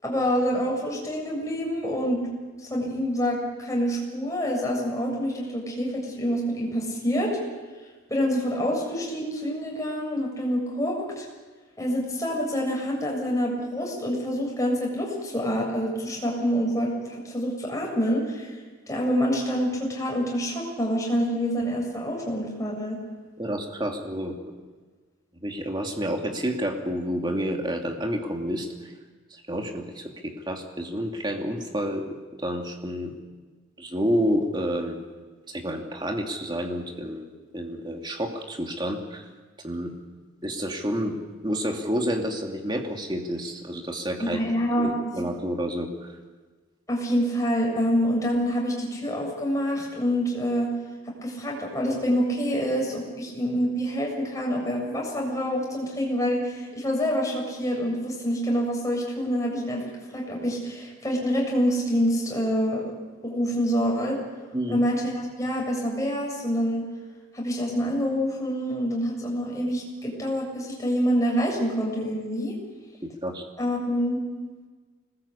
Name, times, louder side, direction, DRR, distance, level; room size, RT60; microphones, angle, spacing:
voice 1, 0.0-2.3 2.7-7.4 8.1-11.3 11.8-18.6 18.9-23.0 44.2-44.9 46.9-50.7 51.2-59.8 60.1-63.0 63.2-64.2 64.7-65.1 65.4-66.9 67.3-72.6 73.6-74.2, equal, 15° left, -2 dB, 7.1 m, -26 dB
voice 2, 23.4-24.5 25.3-28.9 29.3-32.1 32.4-33.1 33.8-35.0 35.5-37.2 37.5-39.3 39.6-39.9 40.4-41.2 41.4-44.4 44.8-46.2 64.5-64.8 73.0-73.4, equal, 20° right, 2 dB, 2.7 m, -29 dB
25.5 x 20.5 x 8.6 m, 1.4 s
head